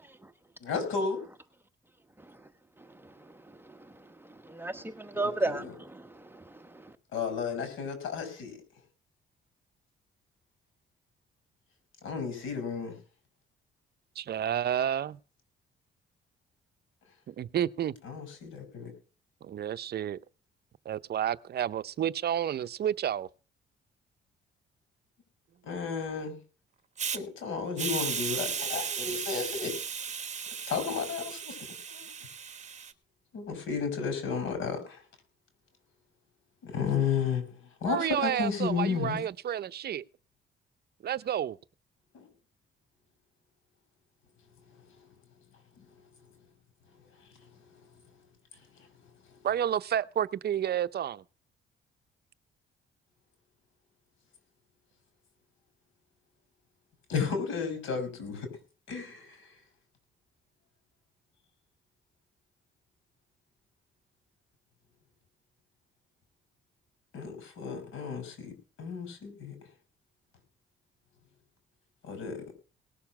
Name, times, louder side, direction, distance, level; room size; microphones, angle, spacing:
voice 1, 0.6-1.2 5.5-5.6 7.1-8.6 12.0-13.0 18.0-18.9 25.6-26.3 27.1-29.7 30.7-31.6 31.9-32.1 33.3-35.0 36.6-39.2 42.1-42.3 45.8-45.9 48.8-48.9 57.1-58.5 58.9-59.5 67.1-69.6 72.0-72.5, left 6 dB, 80° left, 5.2 m, -33 dB
voice 2, 2.2-2.5 2.8-6.9, right 2 dB, 10° right, 1.1 m, -37 dB
voice 3, 14.2-15.2 17.3-17.9 19.4-20.2 20.9-23.3 37.9-40.0 41.0-41.6 49.4-51.2, right 10 dB, 55° right, 0.6 m, -30 dB
Hiss, 27.0-27.2 27.8-32.9, right 6 dB, 35° right, 1.3 m, -35 dB
18.5 x 7.0 x 5.9 m
cardioid pair, 90°, 20 cm